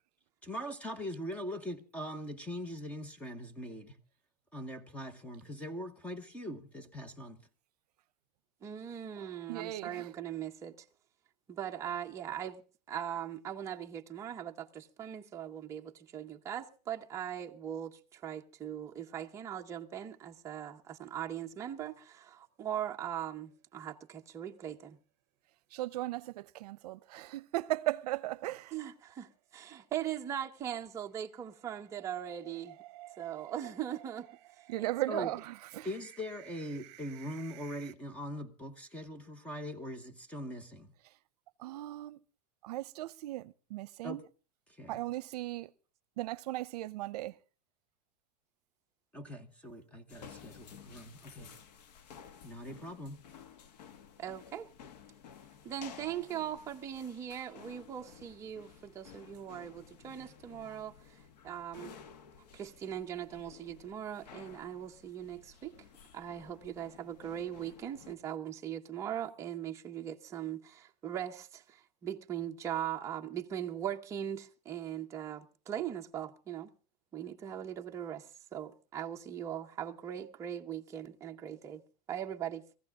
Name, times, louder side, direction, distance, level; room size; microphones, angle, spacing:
voice 1, 0.4-4.0 4.5-7.4 35.1-35.3 35.8-40.9 44.0-44.2 44.7-45.0 49.1-51.5 52.4-53.2, equal, 5° left, 1.0 m, -41 dB
voice 2, 8.6-10.8 11.5-12.6 12.9-25.0 28.7-32.8 33.2-34.3 34.8-35.3 54.2-54.7 55.6-61.2 61.4-62.0 62.5-65.7 66.1-76.7 77.1-81.8 82.1-82.6, right 10 dB, 15° right, 0.8 m, -40 dB
voice 3, 9.5-10.1 25.7-28.7 34.7-35.9 41.6-42.2 42.6-44.2 44.9-45.7 46.2-47.4, right 16 dB, 70° right, 0.7 m, -37 dB
sound 1, 23.3-23.9 24.3-24.4 24.7-24.8 28.9-37.9, right 18 dB, 40° right, 1.1 m, -56 dB
sound 2, 50.1-68.1, left 7 dB, 75° left, 1.5 m, -54 dB
20.0 x 15.0 x 3.6 m
supercardioid pair, 180°, 21 cm